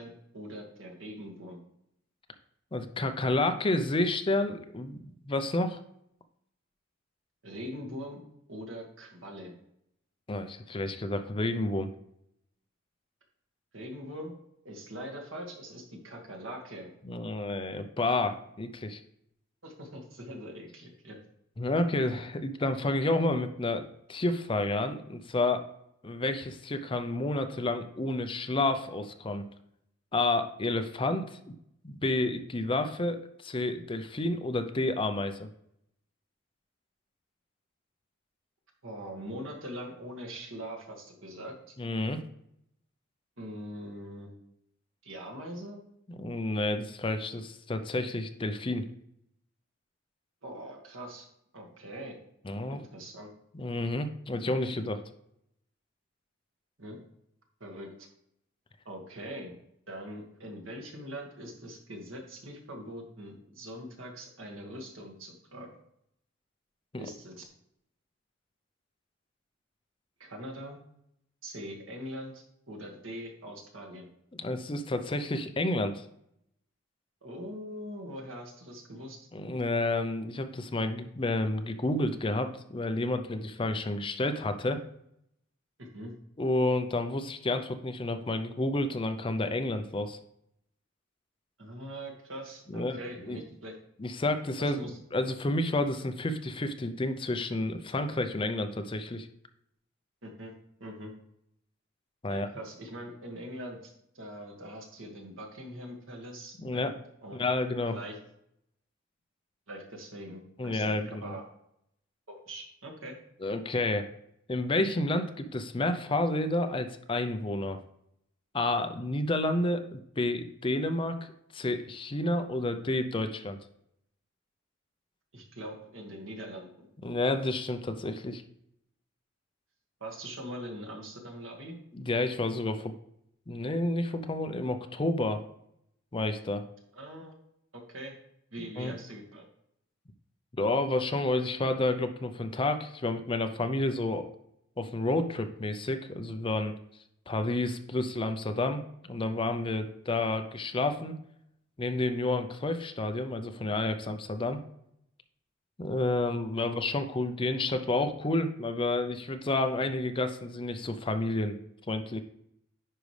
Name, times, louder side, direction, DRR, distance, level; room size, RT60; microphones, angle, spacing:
voice 1, 0.0-1.6 7.4-8.2 8.5-9.5 13.7-14.3 14.6-16.9 19.6-21.2 38.8-41.6 43.4-44.3 45.0-45.8 50.4-51.3 51.5-52.2 52.7-53.3 56.8-57.0 57.6-58.1 58.9-59.5 59.9-65.7 67.0-67.4 70.2-70.8 71.4-74.1 77.2-79.2 85.8-86.1 91.6-93.7 94.8-95.0 100.2-100.5 100.8-101.1 102.3-106.9 107.2-107.4 107.8-108.2 109.7-111.4 112.3-113.2 125.3-126.9 130.0-131.8 136.9-137.3 137.7-138.2 138.5-139.5 156.6-156.7, equal, 80° right, 0 dB, 1.9 m, -42 dB
voice 2, 2.7-5.8 10.3-11.9 17.0-19.0 21.6-25.7 26.0-29.4 30.1-31.4 31.8-35.5 41.8-42.2 46.2-48.8 52.5-52.8 53.5-55.0 66.9-67.0 74.4-76.0 79.3-84.8 86.4-90.2 92.7-93.4 94.0-94.9 95.1-99.3 102.2-102.5 106.6-106.9 107.3-107.9 110.6-111.2 113.4-114.1 114.5-117.8 118.5-121.2 121.5-123.6 127.0-128.4 131.9-132.9 133.5-135.4 136.1-136.6 138.8-138.9 140.6-144.2 144.8-146.7 147.3-151.1 151.8-154.6 155.8-161.6 161.9-162.2, left 2 dB, 25° left, 8 dB, 0.5 m, -30 dB
10.0 x 5.2 x 3.2 m, 0.75 s
head